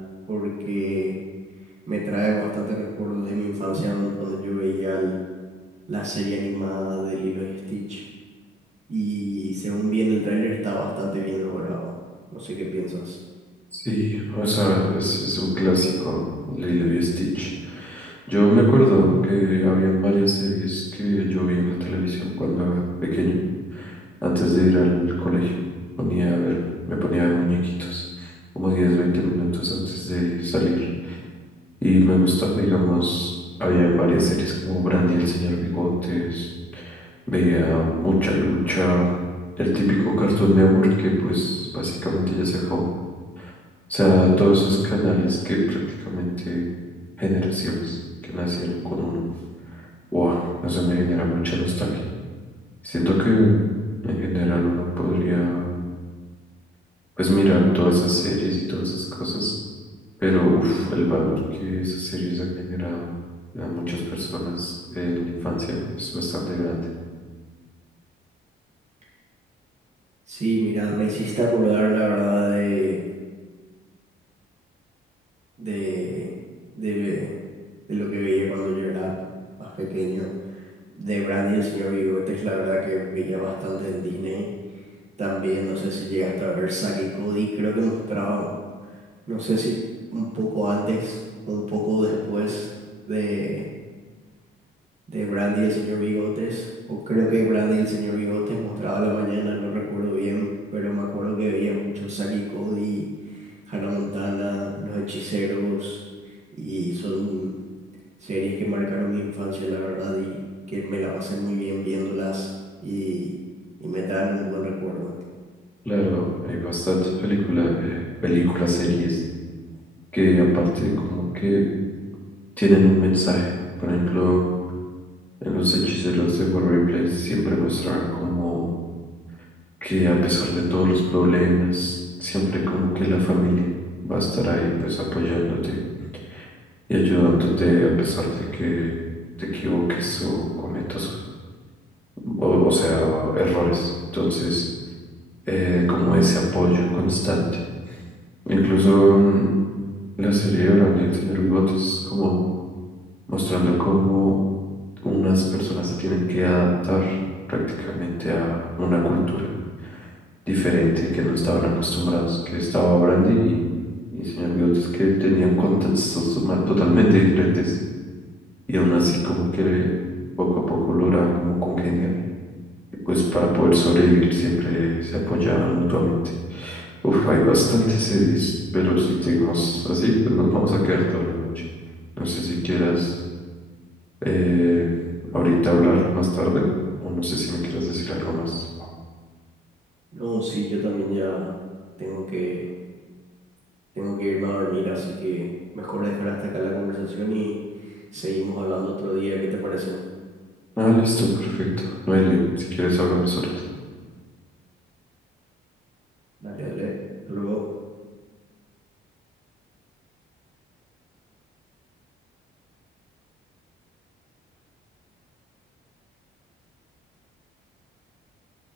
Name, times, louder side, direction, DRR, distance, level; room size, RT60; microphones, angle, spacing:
voice 1, 0.3-1.2 1.9-5.2 5.9-8.0 8.9-11.9 12.3-13.2 70.3-73.0 75.6-76.3 76.7-77.4 77.9-79.1 79.6-80.7 81.0-84.5 85.2-88.5 89.3-89.8 90.1-91.2 91.5-92.7 93.1-93.7 95.1-107.5 108.2-110.4 110.7-112.5 112.8-113.3 113.8-115.1 190.1-191.5 192.0-192.7 193.9-195.5 195.7-197.5 197.8-200.0 206.4-206.9 207.3-207.6, right 1 dB, 35° right, -4 dB, 1.7 m, -26 dB
voice 2, 13.7-16.2 16.5-23.4 23.7-24.0 24.2-25.5 26.0-26.6 26.9-31.2 31.8-33.3 33.6-36.5 36.7-39.1 39.6-42.9 43.4-43.5 43.9-46.6 47.2-48.0 48.3-49.2 50.1-52.0 52.8-53.6 54.0-55.7 57.2-59.5 60.2-63.1 63.5-66.9 115.8-119.2 120.1-121.6 122.6-123.5 123.8-124.4 125.4-128.8 129.8-133.7 134.0-135.8 136.3-136.5 136.9-139.0 139.4-141.2 142.3-144.6 145.5-147.6 147.9-148.0 148.5-149.5 150.2-152.4 153.3-154.3 155.0-157.2 157.5-159.5 159.8-160.1 160.5-163.7 164.1-167.8 168.7-169.9 170.4-172.1 173.1-176.2 176.5-181.6 182.2-183.1 184.2-184.9 185.3-186.6 187.0-188.9 200.8-203.5, equal, 10° left, -5 dB, 2.4 m, -21 dB
10.5 x 5.2 x 3.1 m, 1.5 s
cardioid pair, 90°, 20 cm